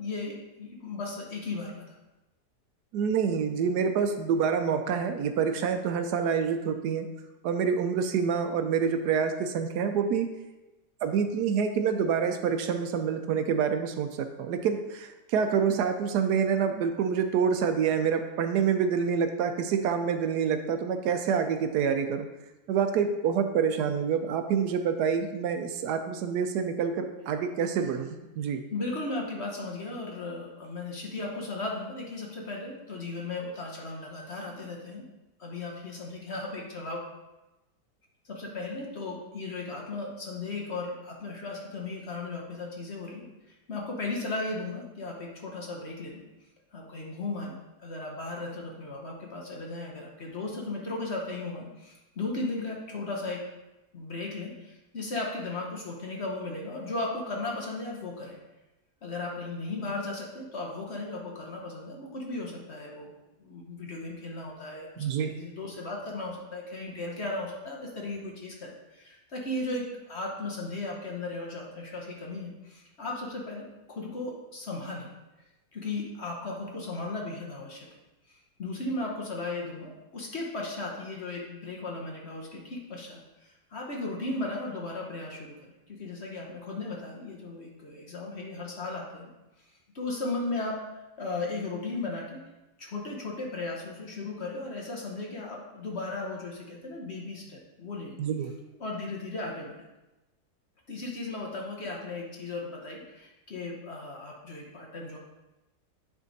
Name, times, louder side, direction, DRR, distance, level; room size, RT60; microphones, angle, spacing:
voice 1, 0.0-1.7 28.7-35.0 35.4-37.0 38.2-46.2 46.7-47.5 47.8-53.4 53.9-58.4 59.0-63.1 63.4-75.1 75.7-77.9 78.3-89.3 89.9-90.8 91.2-92.4 92.8-98.1 98.8-99.8 100.9-105.2, left 2 dB, 45° left, -1 dB, 1.1 m, -36 dB
voice 2, 2.9-7.1 7.4-10.3 11.0-22.3 22.7-28.6 65.0-65.3 98.2-98.5, right 7 dB, 75° right, 7 dB, 1.1 m, -27 dB
9.6 x 3.6 x 4.0 m, 1.0 s
omnidirectional pair, 1.8 m